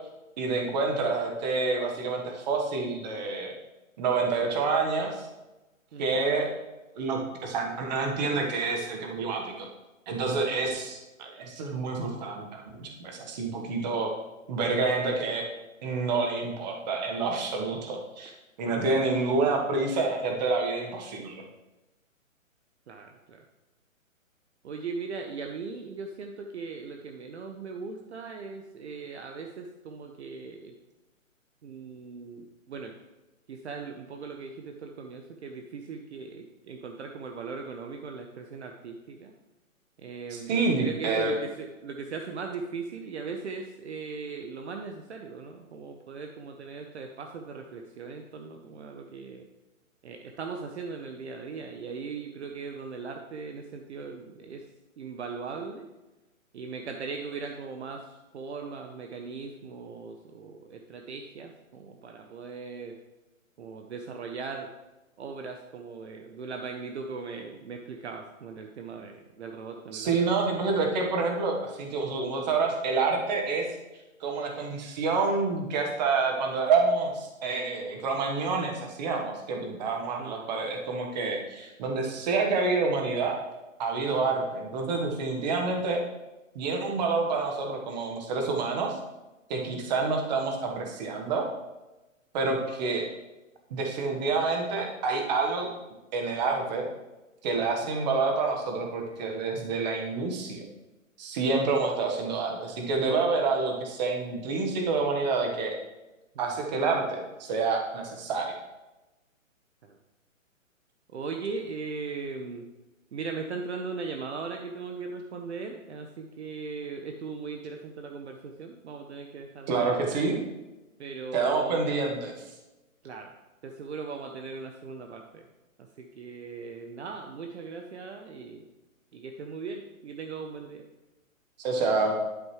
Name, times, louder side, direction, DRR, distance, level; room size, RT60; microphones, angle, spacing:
voice 1, 0.4-3.5 4.0-5.3 6.0-6.5 6.9-9.7 10.1-14.1 14.5-15.4 15.8-18.3 18.6-21.4 40.3-41.4 69.9-73.6 74.2-83.4 83.8-86.0 86.5-89.0 89.5-91.5 92.3-93.0 93.7-95.7 96.1-96.8 97.4-100.7 101.2-105.8 106.4-108.5 119.7-120.4 121.3-122.3 131.6-132.1, right 4 dB, 30° right, 1 dB, 1.3 m, -28 dB
voice 2, 22.9-23.4 24.6-30.7 31.6-32.9 33.5-39.3 40.0-49.4 50.0-54.6 55.0-55.9 56.5-58.0 58.3-62.9 63.6-64.7 65.2-70.3 80.2-80.4 84.2-84.3 89.5-89.7 109.8-109.9 111.1-112.6 113.1-119.8 121.0-122.0 123.0-123.3 123.6-125.4 126.2-128.6 129.1-130.8, right 4 dB, 55° right, 3 dB, 0.9 m, -39 dB
11.5 x 5.3 x 3.1 m, 1.1 s
hypercardioid pair, 150°, 41 cm